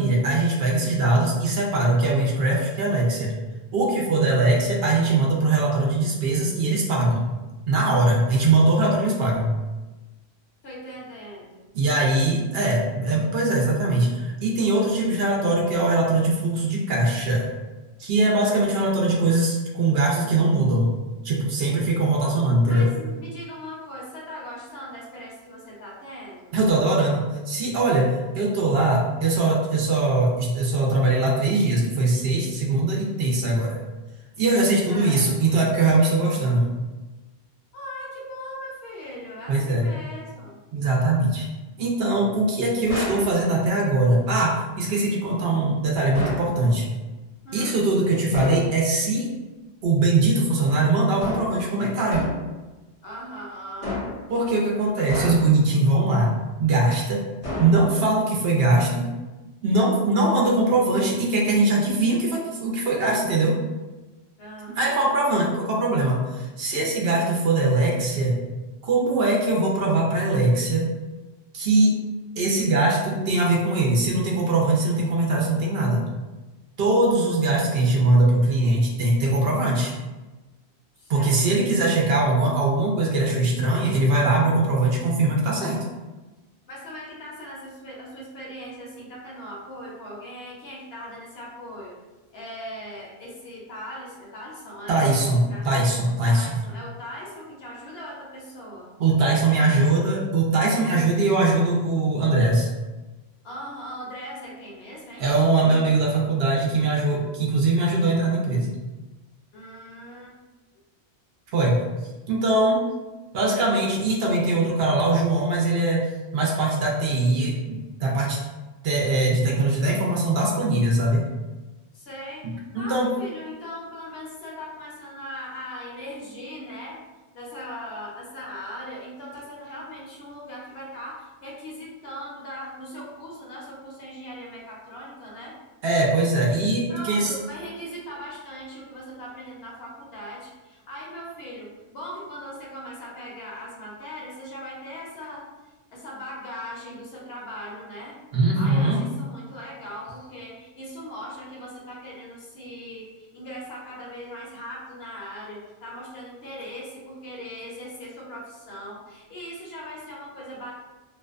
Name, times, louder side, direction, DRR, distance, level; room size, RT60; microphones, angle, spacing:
voice 1, 0.0-3.4 3.7-7.3 7.7-9.5 11.7-17.5 18.0-20.9 21.2-22.9 26.5-33.8 34.4-36.7 39.5-39.9 40.7-41.5 41.8-46.9 47.5-49.3 49.8-52.2 54.3-56.3 56.6-57.2 57.6-59.1 59.6-63.6 64.8-68.3 68.8-70.9 71.5-72.0 72.4-76.0 76.8-79.9 81.1-85.8 94.9-96.6 99.0-102.7 105.2-108.7 111.5-111.8 112.3-112.8 113.3-116.0 116.3-118.4 118.8-121.2 122.4-123.1 135.8-137.3 148.3-149.0, right 2 dB, 65° right, -2 dB, 0.7 m, -21 dB
voice 2, 10.6-11.7 22.6-26.5 34.9-35.6 37.7-40.6 47.4-47.9 53.0-54.0 64.4-65.2 81.0-81.6 86.7-92.0 92.3-95.7 96.1-98.9 99.3-100.2 103.4-105.3 109.5-110.3 121.9-127.0 127.3-135.6 136.9-148.2 148.5-160.7, equal, 70° left, -3 dB, 0.9 m, -39 dB
Hitting Metel Object, 42.9-43.3 46.1-46.5 48.3-48.7 51.2-51.6 52.1-52.5 53.8-54.3 55.1-55.7 57.4-58.1, left 1 dB, 40° left, 0.6 m, -31 dB
2.5 x 2.2 x 2.4 m, 1.2 s
omnidirectional pair, 1.1 m